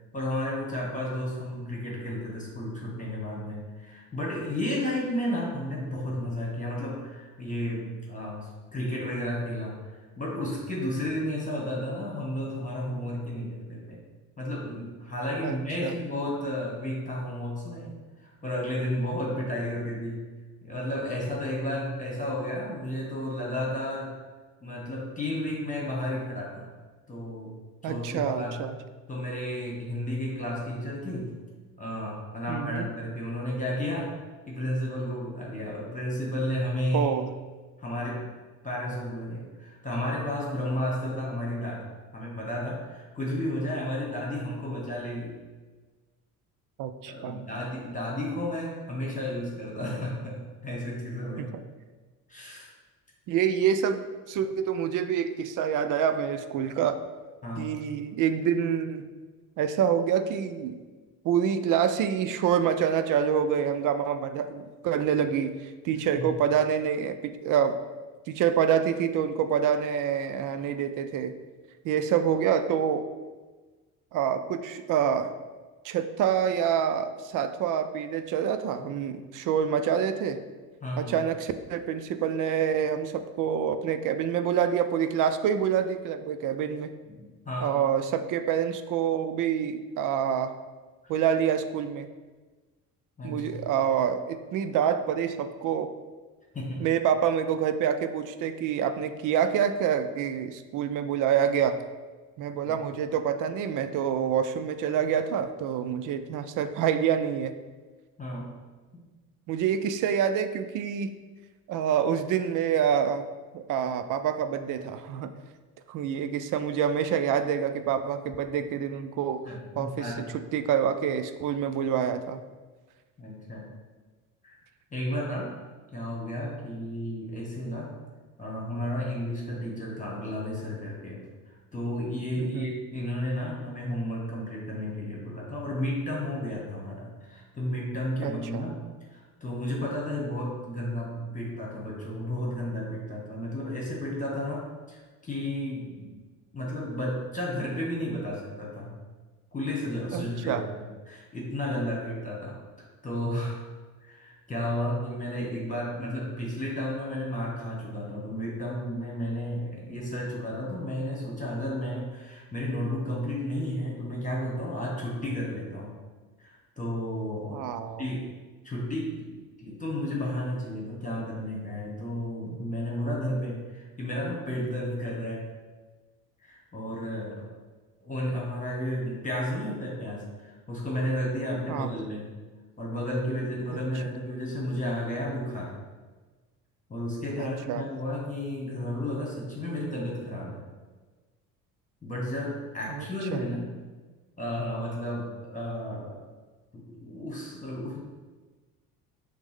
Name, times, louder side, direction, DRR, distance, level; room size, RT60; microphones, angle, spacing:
voice 1, 0.1-14.0 14.4-17.9 18.2-20.3 20.6-24.1 24.6-26.7 27.1-27.6 27.8-28.6 29.1-31.4 31.8-34.1 34.5-37.1 37.8-38.3 38.6-41.8 42.1-45.3 47.1-51.5 52.3-52.7 57.4-57.8 65.9-66.2 80.8-81.1 87.1-87.7 93.2-93.7 96.5-96.9 108.2-108.5 119.5-120.4 123.2-123.7 124.4-124.6 124.9-125.5 125.9-127.9 128.4-138.7 139.1-146.2 146.5-149.0 149.5-152.6 153.0-153.6 154.0-165.9 166.4-168.3 168.6-175.5 176.4-177.4 178.0-182.3 182.8-185.8 186.9-190.6 192.0-193.7 194.4-196.2 196.7-198.0, left 1 dB, 15° left, -4 dB, 1.5 m, -32 dB
voice 2, 15.4-15.9 27.8-28.8 32.5-32.9 36.9-37.3 46.8-47.5 51.4-51.5 53.3-54.0 54.3-57.0 57.6-59.1 59.6-60.8 61.2-67.7 68.3-71.3 71.8-73.1 74.1-75.3 75.8-80.4 81.0-86.9 87.6-90.5 91.1-92.1 93.2-95.9 96.8-101.8 102.4-107.5 109.5-111.1 111.7-113.2 113.5-115.3 115.9-119.4 119.8-122.4 132.4-132.7 138.2-138.6 150.1-150.6 167.5-168.1 181.7-181.9 183.7-183.8 187.4-187.8 192.9-193.0 193.3-193.4, right 8 dB, 45° right, 10 dB, 0.4 m, -27 dB
5.8 x 2.2 x 3.6 m, 1.3 s
hypercardioid pair, 60°, 46 cm